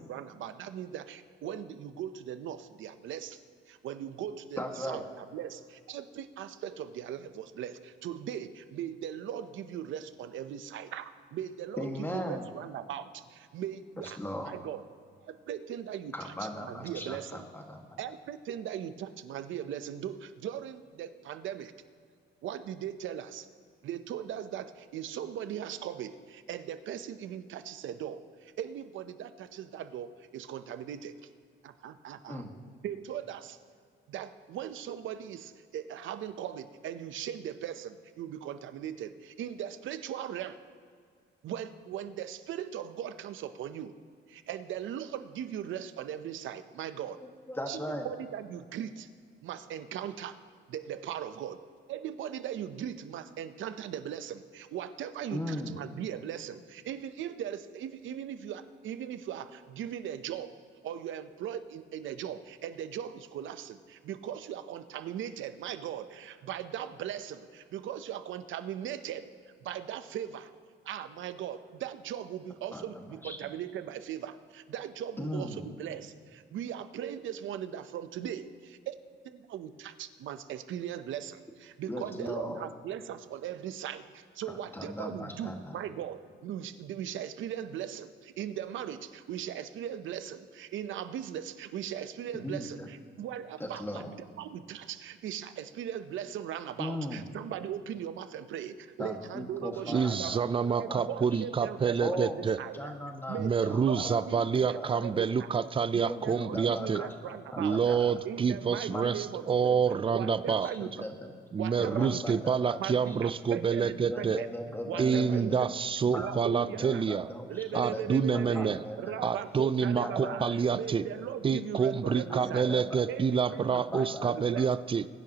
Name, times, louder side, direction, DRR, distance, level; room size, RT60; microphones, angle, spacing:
voice 1, 0.0-3.4 3.7-14.2 14.5-14.8 15.3-16.3 16.6-17.5 18.0-21.7 22.4-23.5 23.8-31.3 31.6-32.4 32.8-33.6 34.1-40.6 41.4-43.9 44.3-47.2 47.7-49.1 49.4-50.4 50.7-51.6 51.9-60.5 60.8-69.3 69.6-70.5 70.8-79.0 79.2-94.0 94.4-100.5 100.8-102.9 103.3-105.6 105.9-108.0 108.2-109.8 110.1-110.9 111.6-112.2 112.8-114.5 114.9-115.5 116.1-117.1 117.5-118.7 119.0-120.4 120.7-122.7 123.1-124.7, right 10 dB, 75° right, 11 dB, 0.8 m, -39 dB
voice 2, 4.6-5.0 11.8-12.5 14.0-14.5 16.1-18.0 32.3-32.5 47.2-48.1 55.3-55.8 72.7-73.4 75.2-75.7 81.9-82.7 84.5-85.8 92.3-92.9 93.6-94.1 96.8-97.3 99.0-100.4 100.7-101.4 102.0-105.3 106.0-108.1 108.9-111.3 111.8-113.3 113.8-115.6 116.0-119.3 119.9-121.2 122.0-123.0 123.7-124.7, left 1 dB, 10° left, 2 dB, 1.8 m, -39 dB
voice 3, 99.9-102.6 103.4-107.0 107.6-110.7 111.5-114.4 115.0-117.3 117.7-118.8 119.2-121.0 121.4-125.1, right 6 dB, 25° right, 15 dB, 0.4 m, -28 dB
22.5 x 10.5 x 3.0 m, 2.1 s
cardioid pair, 90°, 20 cm